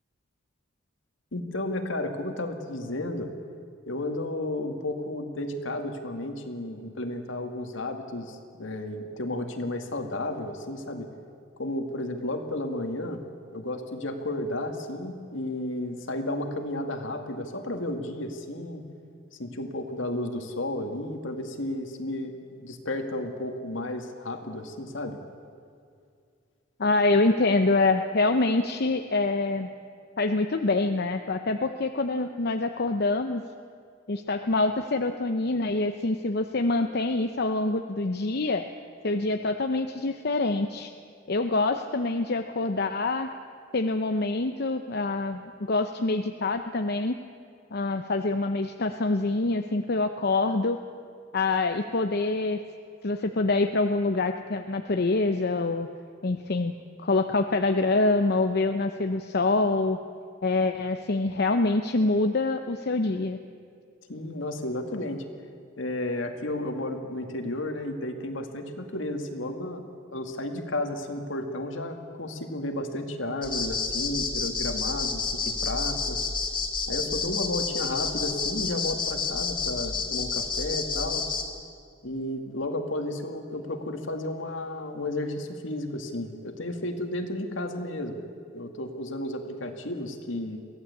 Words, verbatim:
Então, minha cara, como eu estava te dizendo, eu ando um pouco dedicado ultimamente em implementar alguns hábitos, né, e ter uma rotina mais saudável, assim, sabe? Como, por exemplo, logo pela manhã, eu gosto de acordar assim e sair dar uma caminhada rápida, só para ver o dia, assim, sentir um pouco da luz do sol ali, para ver se, se me desperta um pouco mais rápido, assim, sabe? Ah, eu entendo, é, realmente é, faz muito bem, né? Até porque quando nós acordamos, a gente está com uma alta serotonina e assim, se você mantém isso ao longo do dia, seu dia é totalmente diferente. Eu gosto também de acordar, ter meu momento, ah, gosto de meditar também, ah, fazer uma meditaçãozinha assim que eu acordo, ah, e poder, se você puder ir para algum lugar que tenha natureza, ou enfim, colocar o pé na grama ou ver o nascer do sol, é assim, realmente muda o seu dia. Sim, nossa, exatamente. É, aqui eu, eu moro no interior, né? E daí tem bastante natureza, assim, logo na, eu sair de casa, assim, no portão, já consigo ver bastante árvores, assim, gra- gramados, assim, tem praças. Aí eu só dou uma voltinha rápida, assim, e já volto para casa para tomar um café e tal. E logo após isso eu, eu procuro fazer uma, um exercício físico, assim. Eu tenho feito dentro de casa mesmo. Eu estou usando uns aplicativos que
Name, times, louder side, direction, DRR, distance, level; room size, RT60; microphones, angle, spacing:
voice 1, 1.3-3.3 3.9-11.1 11.6-13.2 13.5-18.8 19.4-22.4 22.6-25.2 64.1-65.2 65.8-69.8 70.1-76.2 76.9-81.3 82.0-88.2 88.5-90.6, left 1 dB, 75° left, 5 dB, 2.1 m, -33 dB
voice 2, 26.8-29.7 30.2-33.4 34.1-38.6 39.0-40.9 41.3-43.3 43.7-45.4 45.7-47.2 47.7-50.8 51.3-52.6 53.0-55.9 56.2-56.7 57.0-60.0 60.4-63.4, left 2 dB, 55° left, 6 dB, 0.8 m, -25 dB
sound 1, 73.4-81.4, left 4 dB, 25° left, 2.4 m, -30 dB
23.0 x 16.0 x 8.4 m, 2.3 s
head